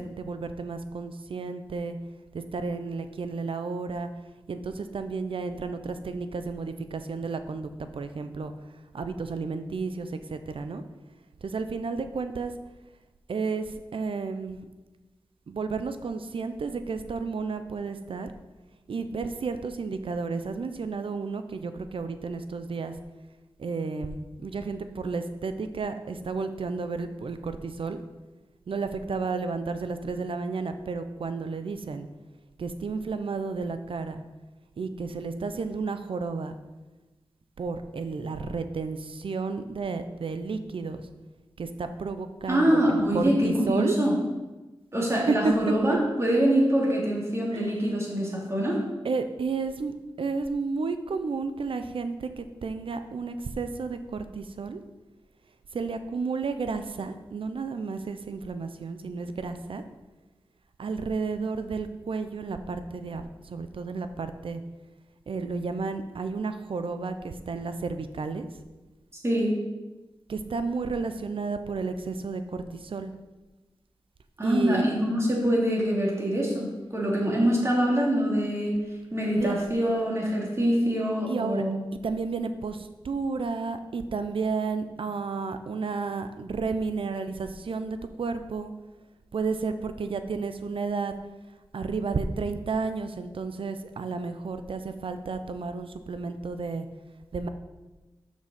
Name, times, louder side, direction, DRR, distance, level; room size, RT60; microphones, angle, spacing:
voice 1, 0.0-2.0 2.3-4.1 4.5-8.5 8.9-10.8 11.4-12.5 13.3-14.6 15.5-18.3 18.9-22.9 23.6-28.0 28.7-32.1 32.6-34.2 34.8-36.6 37.6-41.0 41.6-43.9 45.3-45.7 47.5-47.8 49.0-54.8 55.7-59.8 60.8-64.6 65.3-68.5 70.3-73.1 74.4-74.8 79.4-79.7 81.3-81.6 82.0-88.7 89.3-91.1 91.7-96.9 97.3-97.5, right 4 dB, 75° right, 9 dB, 0.6 m, -32 dB
voice 2, 42.5-44.1 44.9-48.8 69.1-69.6 74.4-78.8 79.1-81.8, equal, 30° right, -3 dB, 2.7 m, -24 dB
6.3 x 6.1 x 5.6 m, 1.1 s
cardioid pair, 55°, 9 cm